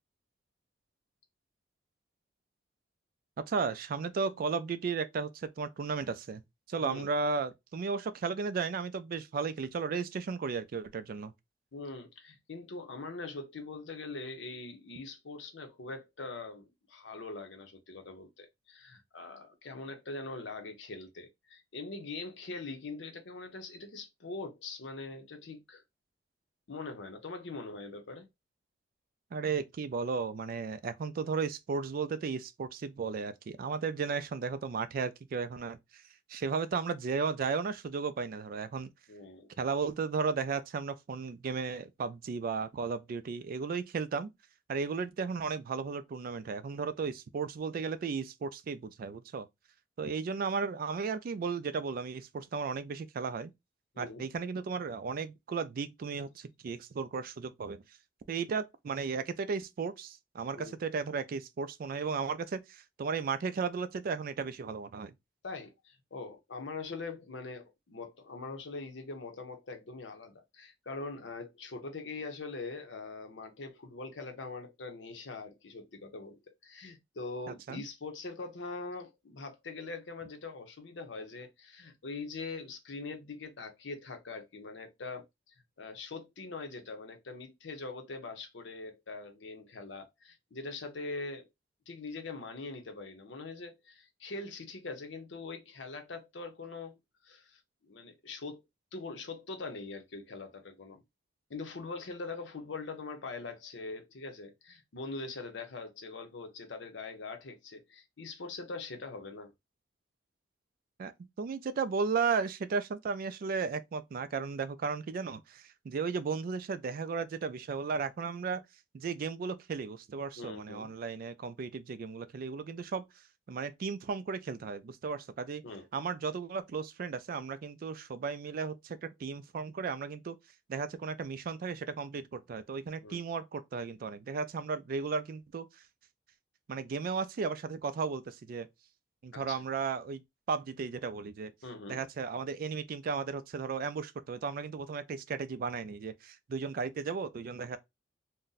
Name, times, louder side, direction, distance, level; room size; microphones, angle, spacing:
voice 1, 3.5-6.4 6.7-11.3 29.3-35.8 36.3-38.9 39.6-44.3 44.7-49.5 50.0-53.5 54.0-57.8 58.3-65.1 77.7-77.8 111.0-111.1 111.4-118.6 118.9-123.0 123.5-125.6 125.9-130.4 130.7-135.7 136.7-138.7 139.2-140.2 140.5-141.5 141.9-147.8, right 5 dB, 50° right, 0.3 m, -35 dB
voice 2, 6.8-7.1 11.7-25.8 26.7-28.3 39.1-39.5 53.9-54.3 60.6-60.8 65.4-76.4 76.6-91.5 91.9-97.0 97.2-98.6 98.9-101.0 101.5-109.5 120.4-120.9 125.6-125.9 133.0-133.2 139.3-139.6 141.6-142.0, left 3 dB, 75° left, 0.7 m, -43 dB
2.5 x 2.1 x 3.8 m
head